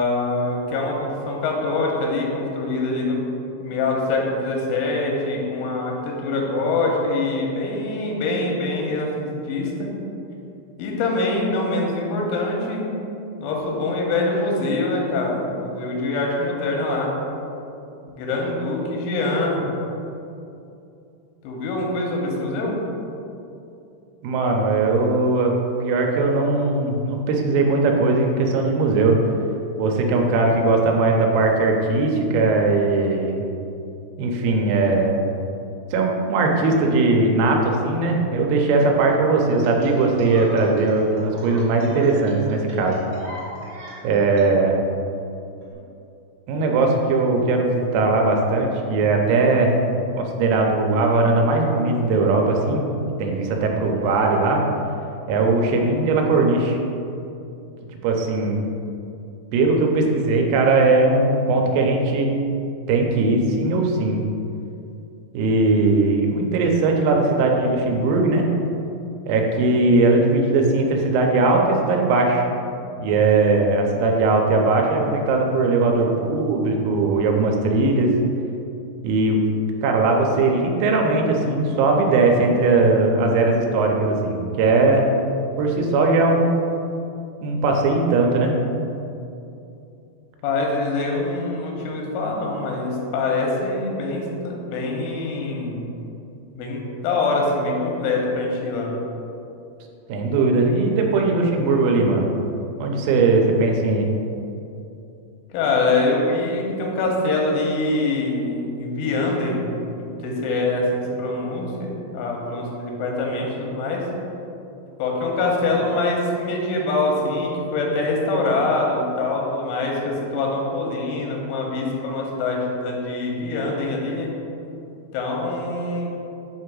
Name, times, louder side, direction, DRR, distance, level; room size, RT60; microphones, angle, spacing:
voice 1, 0.0-3.2 3.6-9.9 10.8-12.9 13.4-17.2 18.1-19.6 21.4-22.8 90.4-95.9 96.6-98.9 105.5-109.7 109.9-114.1 115.0-124.3 125.1-126.1, left 2 dB, 90° left, -1 dB, 3.8 m, -24 dB
voice 2, 24.2-25.5 25.8-29.2 29.8-33.4 34.2-35.1 35.9-43.0 44.0-44.8 46.5-49.8 50.2-52.9 53.2-54.6 55.3-56.8 58.0-58.6 59.5-62.3 62.9-64.2 65.3-68.5 69.3-72.5 73.0-78.1 79.0-79.4 79.8-85.1 85.6-86.6 87.4-88.6 100.1-102.3 102.8-104.1, right 3 dB, 85° right, 1 dB, 3.5 m, -19 dB
sound 1, 39.6-44.4 45.6-45.7, equal, 60° right, 2.2 m, -39 dB
8.2 x 2.8 x 6.1 m, 2.7 s
omnidirectional pair, 6.0 m